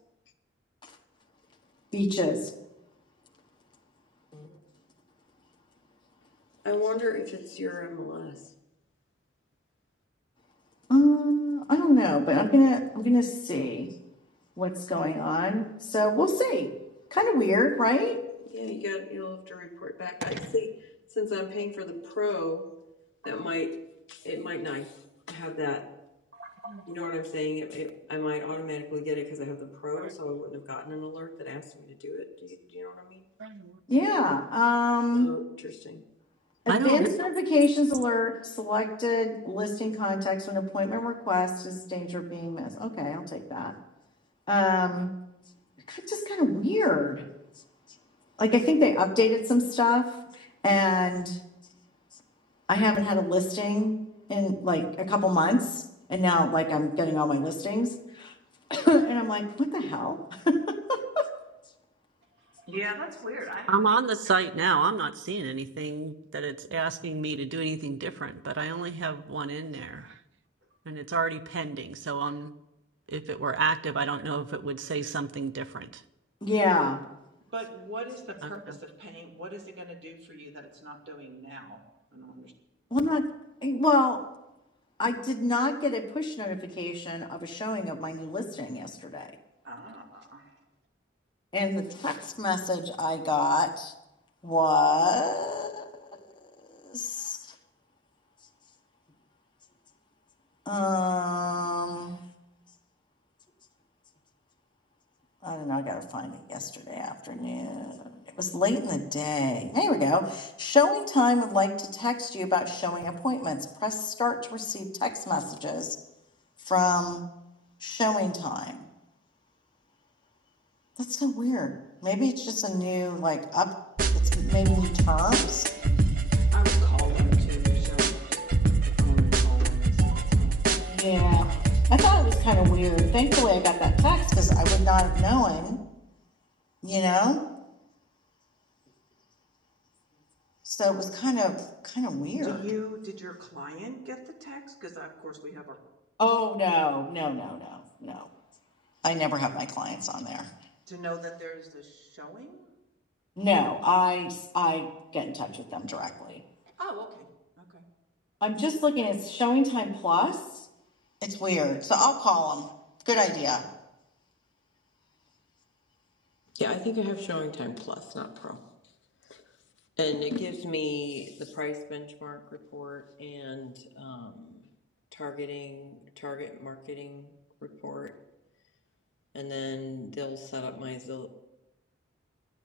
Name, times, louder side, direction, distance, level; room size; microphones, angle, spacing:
voice 1, 1.9-2.4 4.3-4.5 10.9-13.9 14.6-16.7 17.1-18.2 33.9-35.3 36.7-43.7 44.5-45.1 45.9-47.3 48.4-51.4 52.7-53.9 54.3-55.8 56.1-58.3 58.7-61.3 76.4-77.0 82.9-83.2 83.6-84.2 85.0-89.3 91.5-93.9 94.4-95.9 96.8-97.4 100.7-102.2 105.4-108.1 108.4-115.9 116.7-117.3 117.8-118.8 121.0-121.7 122.0-123.7 124.3-125.7 130.9-131.6 131.9-135.8 136.8-137.4 140.6-141.6 141.8-142.6 146.2-148.3 149.0-150.5 153.4-154.9 155.1-156.4 158.4-160.4 161.2-162.7 163.1-163.7, left 2 dB, 25° left, 1.4 m, -26 dB
voice 2, 6.6-8.4 18.4-20.7 21.1-22.7 23.2-25.0 25.3-25.9 26.9-33.2 35.1-36.0 36.6-36.8 166.5-168.6 169.3-169.4 170.0-174.6 175.1-177.3 177.6-178.2 179.3-181.3, left 3 dB, 90° left, 1.1 m, -34 dB
voice 3, 26.3-26.8 62.6-63.9 64.3-64.4 66.7-66.9 77.5-81.8 82.1-82.5 89.6-90.6 125.8-130.5 142.4-145.8 150.9-152.7 156.8-157.3 157.6-157.8, equal, 70° right, 2.4 m, -39 dB
voice 4, 33.4-33.8 36.7-37.1 63.7-70.1 70.9-72.5 73.1-76.0 78.4-78.5, right 4 dB, 90° right, 0.7 m, -29 dB
sound 1, 124.0-135.3, right 3 dB, 50° right, 0.8 m, -23 dB
13.0 x 10.0 x 8.3 m
head